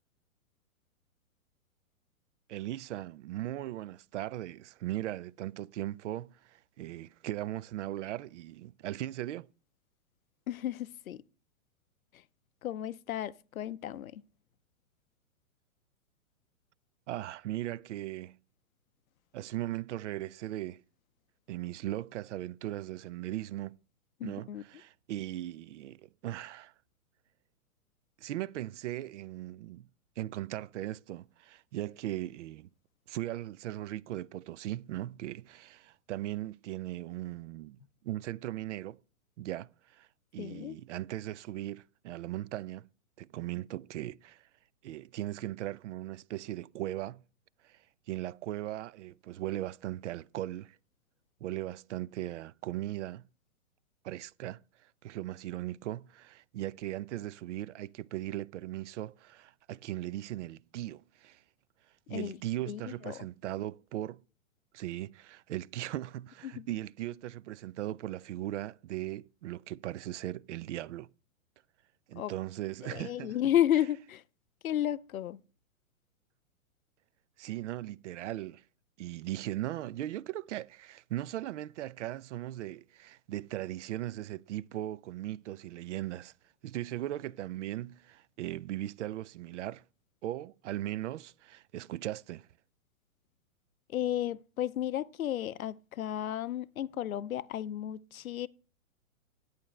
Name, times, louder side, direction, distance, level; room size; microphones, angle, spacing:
voice 1, 2.5-9.5 17.1-18.4 19.3-20.8 21.5-23.8 24.2-26.7 28.2-29.9 30.2-32.7 33.1-37.8 38.0-39.0 39.4-40.1 40.3-42.9 43.2-44.4 44.8-47.2 47.6-47.8 48.1-50.8 51.4-53.3 54.0-54.6 55.0-61.4 62.1-64.2 64.7-71.1 72.1-73.4 77.4-78.6 79.0-86.3 86.6-89.8 90.2-92.5, right 14 dB, 60° right, 0.5 m, -38 dB
voice 2, 10.5-11.2 12.6-14.2 24.2-24.6 40.4-40.8 62.1-62.4 62.7-63.1 66.4-66.6 72.2-72.3 72.8-74.2 74.6-75.4 93.9-98.5, left 11 dB, 85° left, 0.7 m, -33 dB
11.5 x 8.8 x 3.2 m
hypercardioid pair, 135°, 41 cm